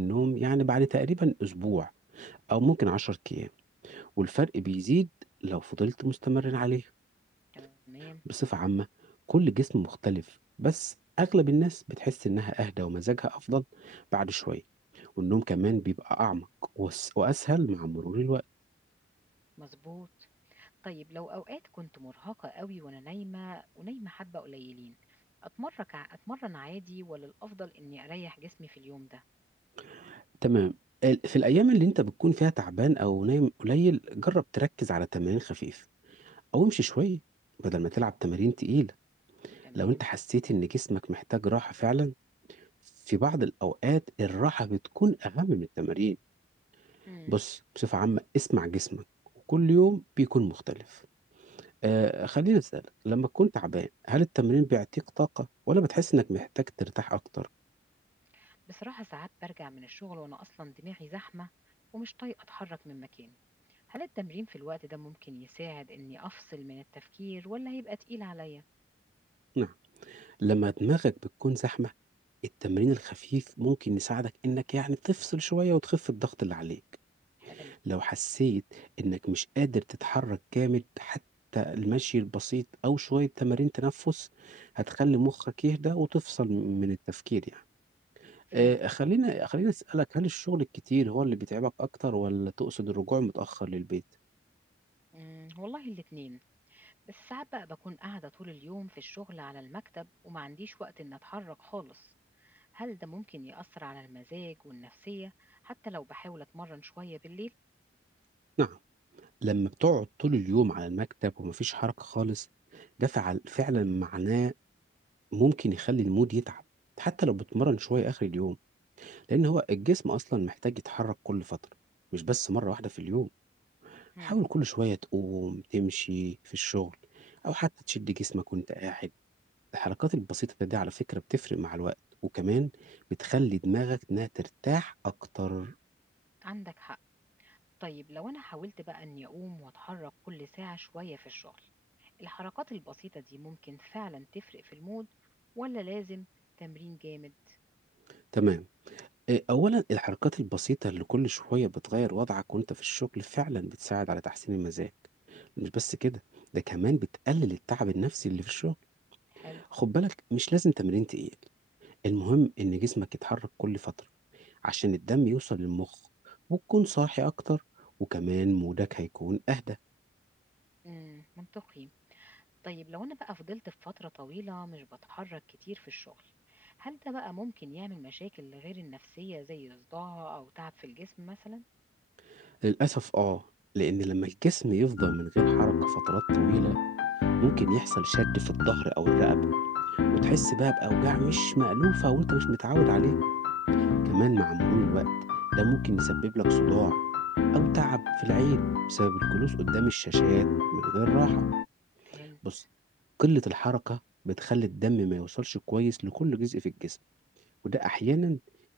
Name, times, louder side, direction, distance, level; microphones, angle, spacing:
voice 1, 0.0-3.5 3.8-5.1 5.4-6.9 7.6-7.7 8.0-8.9 9.3-14.6 14.9-16.5 16.8-18.4 29.8-30.8 31.0-37.2 37.6-38.9 39.4-42.1 42.5-42.7 43.1-46.2 47.3-49.0 49.5-51.0 51.4-57.5 69.6-69.7 70.0-71.2 71.4-71.9 72.6-76.8 77.4-81.2 81.5-87.6 88.2-94.0 108.6-108.8 109.4-112.5 112.7-114.5 115.3-116.6 117.0-118.6 119.0-121.6 122.1-123.3 123.8-129.1 129.7-131.9 132.3-135.7 148.1-154.9 155.3-158.7 159.4-161.3 161.8-163.9 164.3-169.8 182.3-183.5 183.7-186.7 187.4-189.4 189.9-193.1 193.8-195.1 195.5-197.0 197.5-200.5 200.7-201.5 202.1-202.6 203.2-204.0 204.3-207.0 207.6-208.4, right 4 dB, 40° right, 0.3 m, -29 dB
voice 2, 7.5-8.2 19.6-29.2 39.6-40.1 47.1-47.4 58.3-61.5 61.9-63.4 63.7-68.6 77.4-77.8 88.5-88.8 95.1-96.4 96.7-107.5 124.1-124.4 136.4-137.0 137.4-141.7 142.0-145.1 145.6-146.3 146.6-147.6 159.3-159.7 170.8-181.6 193.7-194.1 202.0-202.7, right 1 dB, 10° right, 1.8 m, -45 dB
sound 1, 185.0-201.6, left 7 dB, 80° left, 0.3 m, -27 dB
head